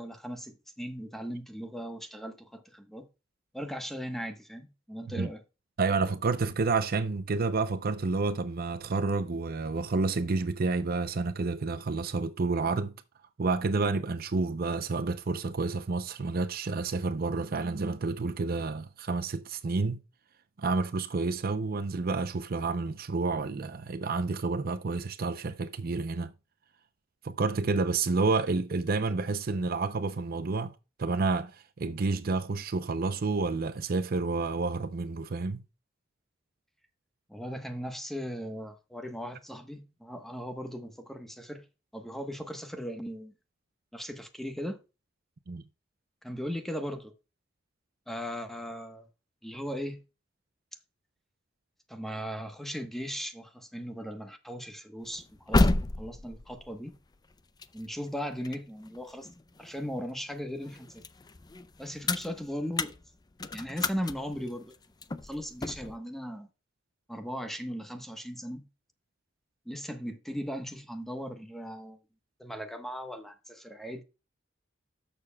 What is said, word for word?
ولا خمس ست سنين وتعلمت اللغة واشتغلت وخدت خبرات وارجع اشتغل هنا عادي، فاهم؟ ولا انت ايه مم. رأيك؟ ايوه، انا فكرت في كده، عشان كده بقى فكرت اللي هو طب ما اتخرج و- واخلص الجيش بتاعي بقى سنة كده كده، اخلصها بالطول والعرض. وبعد كده بقى نبقى نشوف بقى، سواء جت فرصة كويسة في مصر، ما جاتش اسافر بره فعلا زي ما انت بتقول كده، خمس ست سنين اعمل فلوس كويسة وانزل بقى اشوف لو هعمل مشروع، ولا يبقى عندي خبرة بقى كويسة اشتغل في شركات كبيرة هنا. فكرت كده، بس اللي هو ال- ال- دايما بحس ان العقبة في الموضوع، طب انا الجيش ده اخشه واخلصه ولا اسافر و- واهرب منه، فاهم؟ والله ده كان نفس حواري مع واحد صاحبي، انا هو برضو بنفكر نسافر، او هو بيفكر يسافر يعني، نفس تفكيري كده. مم. كان بيقول لي كده برضو، آه اللي هو ايه، طب ما اخش الجيش واخلص منه بدل ما نحوش الفلوس، وخلاص نكون خلصنا الخطوة دي ونشوف بقى دنيتنا، يعني اللي هو خلاص حرفيا ما وراناش حاجة غير ان احنا نسافر. بس في نفس الوقت بقول له يعني هي سنة من عمري برضه، نخلص الجيش هيبقى عندنا أربعة وعشرين ولا خمسة وعشرين سنة، لسه بنبتدي بقى نشوف هندور آه، نقدم على جامعة ولا هنسافر عادي.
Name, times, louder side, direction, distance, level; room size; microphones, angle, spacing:
voice 1, 0.0-3.1 3.5-5.4 37.3-41.6 41.9-43.3 43.9-44.8 46.2-47.1 48.1-49.1 49.4-50.0 51.9-57.0 57.7-59.3 59.6-61.0 61.8-62.9 63.5-64.8 65.2-66.5 67.1-68.6 69.7-72.0 72.4-74.0, equal, ahead, 1.1 m, -38 dB
voice 2, 5.8-12.9 13.4-20.0 20.6-26.3 27.2-30.7 31.0-35.6 45.5-45.6, right 3 dB, 50° right, 0.6 m, -29 dB
sound 1, 55.0-60.1 60.5-66.0, left 2 dB, 20° left, 0.5 m, -32 dB
12.5 x 6.8 x 2.3 m
head